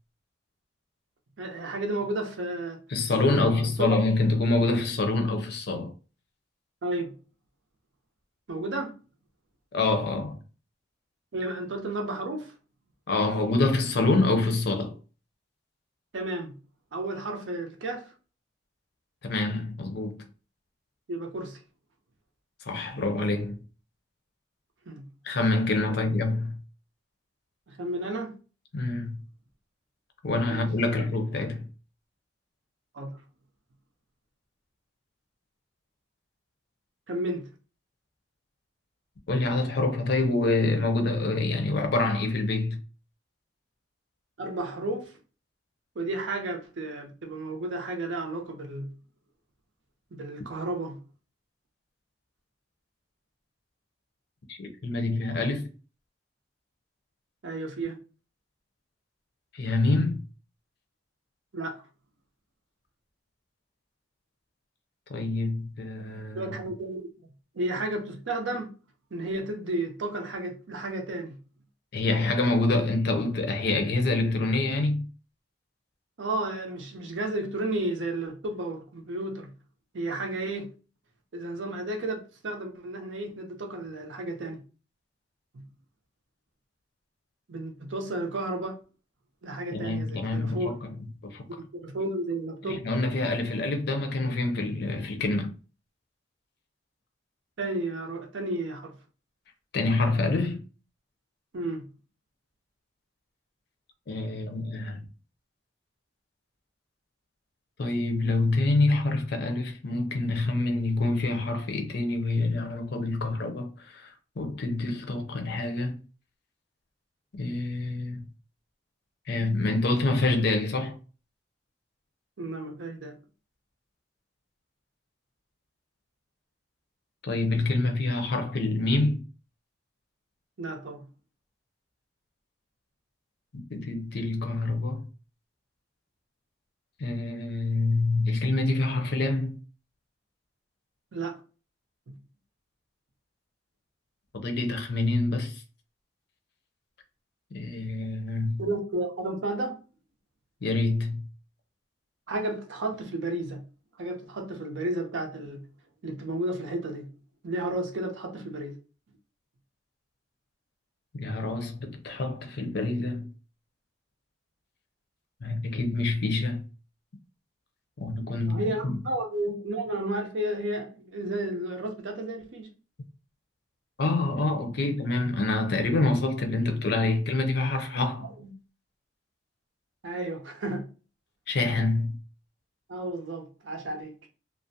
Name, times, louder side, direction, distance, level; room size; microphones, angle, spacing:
voice 1, 1.4-2.8 3.2-3.5 3.8-3.9 6.8-7.1 8.5-9.0 11.3-12.5 16.1-16.5 16.9-18.0 21.1-21.6 24.9-25.0 25.9-26.1 27.7-28.3 28.9-29.0 30.5-30.6 32.9-33.1 37.1-37.4 44.4-45.1 46.0-48.9 50.1-51.0 57.4-58.0 61.5-61.8 66.3-67.3 67.5-68.7 69.1-71.3 76.2-79.5 79.9-80.7 81.3-84.6 85.5-85.6 87.5-88.8 89.4-90.7 91.7-92.8 97.6-98.9 101.5-101.8 122.4-123.2 130.6-131.0 141.1-141.3 148.6-149.8 152.3-153.6 154.0-155.6 156.0-157.1 157.4-158.8 168.4-172.7 178.2-178.5 180.0-180.9 182.9-184.1, right 1 dB, 80° right, 0.6 m, -32 dB
voice 2, 2.9-5.9 9.7-10.4 13.1-15.0 19.2-20.2 22.6-23.6 25.2-26.6 28.7-29.2 30.2-31.7 39.3-42.8 54.5-55.7 59.5-60.2 65.1-66.5 71.9-75.1 89.7-90.9 91.2-91.6 92.7-95.5 99.7-100.6 104.1-105.1 107.8-116.0 117.3-118.2 119.3-121.0 127.2-129.2 133.5-135.1 137.0-139.6 144.3-145.6 147.5-148.6 150.6-151.3 161.2-163.3 165.4-166.6 168.0-169.0 174.0-178.3 181.5-182.2, left 2 dB, 60° left, 0.5 m, -26 dB
2.4 x 2.1 x 2.6 m
head